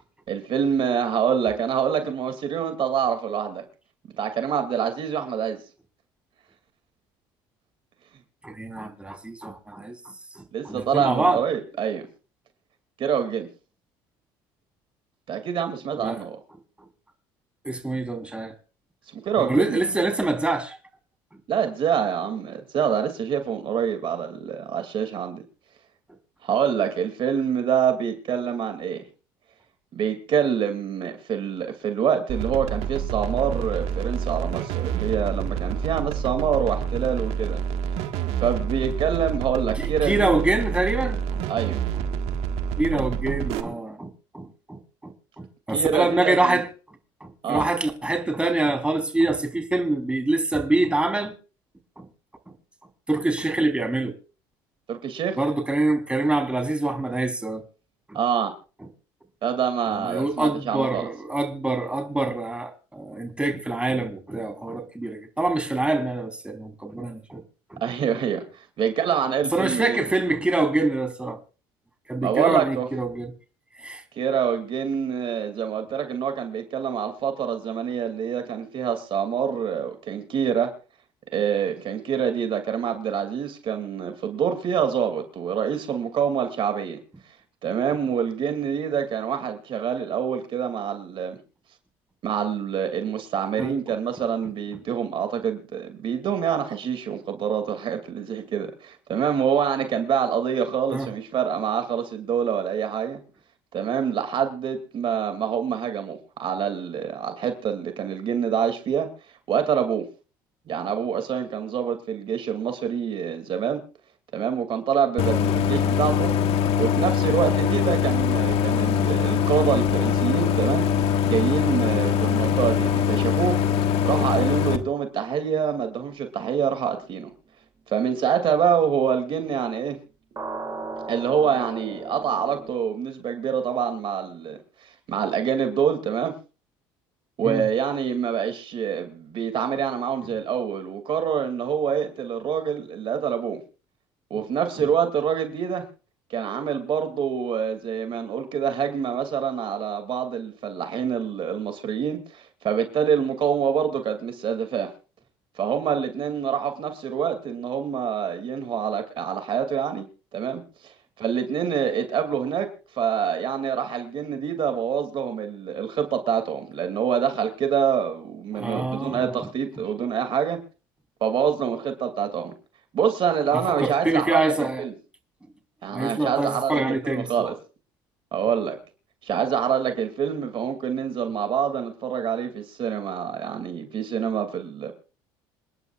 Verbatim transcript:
الفيلم هقول لك انا هقول لك الممثلين وانت هتعرفه لوحدك. بتاع كريم عبد العزيز واحمد عز. كريم عبد العزيز واحمد عز لسه الاتنين طالع مع من بعض. قريب، ايوه. كيرة والجن. انت اكيد يا عم سمعت عنه لا هو. اسمه ايه ده؟ مش عارف. اسمه كيرة هو ل- والجن. لسه لسه ما اتذاعش. لا اتذاع يا عم، اتذاع، ده أنا لسه شايفه من قريب على ال- على الشاشة عندي. هقول لك الفيلم ده بيتكلم عن ايه. بيتكلم في ال... في الوقت اللي هو كان فيه استعمار فرنسي على مصر، اللي هي لما كان فيها عن استعمار واحتلال وكده. فبيتكلم هقول لك ك- كيرة كيرة دي. والجن تقريبا. ايوه. كيرة والجن اه. بس كيرة انا دماغي ديت راحت اه راحت لحته تانية خالص. فيه اصل في فيلم بي لسه بيتعمل، تركي الشيخ اللي بيعمله تركي الشيخ. برضه كريم كريم عبد العزيز واحمد عز اه. اه لا ده ما بيقول سمعتش عنه اكبر خالص. اكبر اكبر آه، انتاج في العالم وبتاع وحوارات كبيره جدا. طبعا مش في العالم يعني، بس يعني مكبرها شويه. ايوه ايوه. بيتكلم عن ايه بس انا مش الفيلم فاكر ده؟ فيلم كيرة والجن ده الصراحه. كان ما بيتكلم بقول عن لك ايه اهو. كيرة والجن؟ كيرة والجن آه، زي ما قلت لك ان هو كان بيتكلم عن الفترة الزمنية اللي هي كان فيها استعمار. آه، كان كيرة. آه، كان كيرة دي ده كريم عبد العزيز كان في الدور فيها ضابط ورئيس في المقاومة الشعبية. تمام. والجن دي ده كان واحد شغال الأول كده مع ال مع ال- المستعمرين. كان مثلا بيديهم اعتقد بيديهم يعني حشيش ومخدرات والحاجات اللي زي كده. تمام. وهو يعني كان باع القضية خالص اه ومش فارقة معاه خالص الدولة ولا أي حاجة. تمام. لحد ما ما هم هجموا على ال... على الحتة اللي كان الجن ده عايش فيها وقتل أبوه. يعني أبوه أساسا كان ضابط في الجيش المصري زمان. تمام. وكان طالع ببدلة الجيش بتاعته. وفي نفس الوقت كده كان كان ال- القادة الفرنسيين تمام جايين في المنطقة دي فشافوه. راحوا قايلين له يدوهم التحية، ما ادهمش التحية راحوا قاتلينه. فمن ساعتها بقى وهو الجن يعني ايه اللي هو يعني قطع علاقته بنسبة كبيرة طبعا مع ال... مع الأجانب دول. تمام. امم ويعني ما بقاش بيتعامل يعني معاهم زي الأول، وقرر إن هو يقتل الراجل اللي قتل أبوه. وفي نفس الوقت الراجل دي ده كان عامل برضه زي ما نقول كده هجمة مثلا على بعض الفلاحين ال- المصريين. فبالتالي المقاومة برضه كانت مستهدفاه. فهما الاتنين راحوا في نفس الوقت ان هما ينهوا على على حياته يعني. تمام. فالاتنين اتقابلوا هناك. فيعني راح الجن دي ده بوظ لهم ال- الخطة بتاعتهم، لان هو دخل كده من غير- بدون اي اه تخطيط ودون اي حاجة. فبوظ لهم الخطة بتاعتهم. بص انا اه للأمانة مش عايز فكرتني فيه. احرق عايز لك الفيلم. يعني انا عايز مش لو عايز عايز احرق اتفرج لك عليه الفيلم تاني خالص. الصراحه. اقول لك مش عايز احرق لك الفيلم. فممكن ننزل مع بعض نتفرج عليه في السينما، يعني في سينما في ال...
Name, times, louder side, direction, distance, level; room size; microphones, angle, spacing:
voice 1, 0.3-3.6 4.2-5.6 10.5-12.1 13.0-13.5 15.3-16.4 19.1-19.8 21.5-25.4 26.4-29.0 29.9-37.6 38.4-40.4 41.5-41.8 45.7-46.6 47.4-47.7 54.9-55.4 58.1-58.5 59.4-61.1 67.8-70.0 72.2-72.9 74.1-80.7 81.3-87.0 87.6-91.4 92.2-103.2 103.7-109.1 109.5-110.1 110.7-113.8 114.3-116.3 116.8-120.9 121.2-123.6 124.0-127.3 127.9-130.0 131.1-136.3 137.4-143.6 144.3-145.9 146.3-154.9 155.6-160.1 160.3-162.7 162.9-170.6 171.2-172.5 172.9-174.5 174.8-174.9 175.8-177.5 178.3-178.8 179.2-184.9, right 8 dB, 50° right, 2.5 m, -26 dB
voice 2, 8.4-10.0 10.4-11.4 16.0-16.2 17.6-18.5 19.4-20.8 39.8-41.4 42.8-46.7 47.2-51.3 52.0-52.1 53.1-54.1 55.4-57.6 58.1-58.2 59.9-67.4 67.7-67.8 69.5-71.4 72.1-73.3 73.8-74.0 93.6-93.7 100.9-101.1 119.2-119.3 122.5-122.6 137.4-137.6 144.3-144.4 144.8-144.9 168.5-169.5 173.5-174.9 175.9-177.5, right 2 dB, 10° right, 3.7 m, -25 dB
sound 1, 32.3-43.6, right 8 dB, 65° right, 1.6 m, -28 dB
Idling, 115.2-124.8, left 8 dB, 60° left, 1.5 m, -22 dB
sound 2, 130.4-132.7, right 3 dB, 30° right, 4.5 m, -35 dB
28.0 x 11.0 x 2.4 m
supercardioid pair, 80°, 11 cm